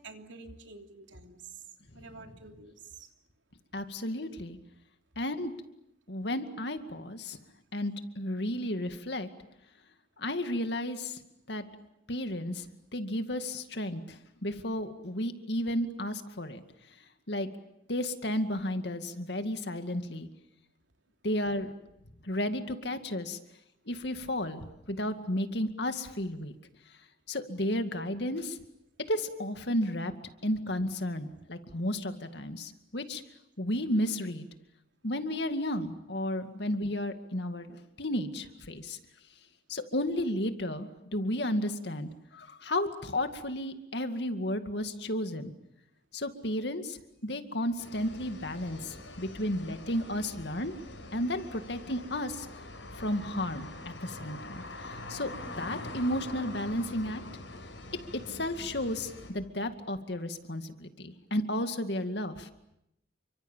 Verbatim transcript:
anchor in changing times. What about your views? Absolutely. And when I pause and really reflect, I realize that parents they give us strength before we even ask for it. Like they stand behind us very silently. They are ready to catch us if we fall without making us feel weak. So their guidance it is often wrapped in concern like most of the times which we misread when we are young or when we are in our teenage phase. So only later do we understand how thoughtfully every word was chosen. So parents they constantly balance between letting us learn and then protecting us from harm at the same time. So that emotional balancing act it itself shows the depth of their responsibility and also their love.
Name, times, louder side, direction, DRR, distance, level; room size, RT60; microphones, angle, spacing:
voice 1, 0.0-1.5 1.9-3.1, right 3 dB, 85° right, 4 dB, 3.0 m, -49 dB
voice 2, 3.7-4.6 5.2-5.5 6.1-7.4 7.7-9.3 10.2-11.2 11.5-11.6 12.1-16.6 17.3-17.5 17.9-20.3 21.2-21.7 22.2-23.4 23.9-26.5 27.3-28.6 29.1-30.1 30.4-33.2 33.6-34.5 35.0-39.0 39.7-45.5 46.1-50.7 51.1-52.5 52.9-57.2 58.3-62.5, left 1 dB, 65° left, 8 dB, 2.2 m, -33 dB
sound 1, 47.8-59.3, left 2 dB, 85° left, 6.4 m, -44 dB
30.0 x 24.5 x 7.4 m, 0.83 s
head